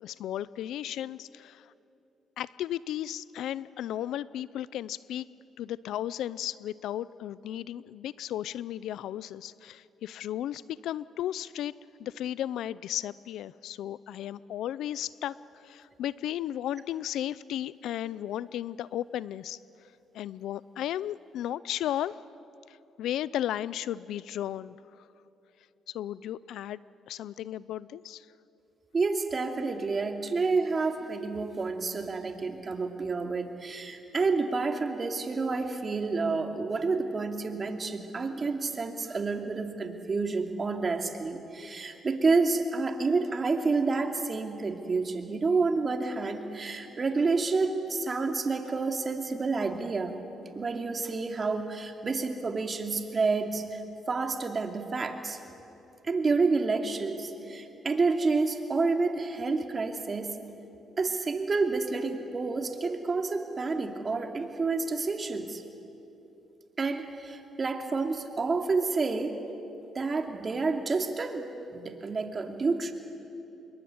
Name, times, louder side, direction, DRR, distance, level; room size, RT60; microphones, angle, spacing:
voice 1, 0.0-1.7 2.4-5.3 5.6-11.7 12.0-19.6 20.1-22.1 22.7-24.8 25.9-26.8 27.1-28.3, left 12 dB, 80° left, 19 dB, 0.5 m, -35 dB
voice 2, 28.9-50.1 50.5-53.8 54.1-55.4 56.1-60.4 61.0-65.6 66.8-69.4 69.9-72.9, right 4 dB, 35° right, 5 dB, 2.7 m, -29 dB
27.0 x 22.5 x 9.6 m, 2.9 s
cardioid pair, 90°, 0 cm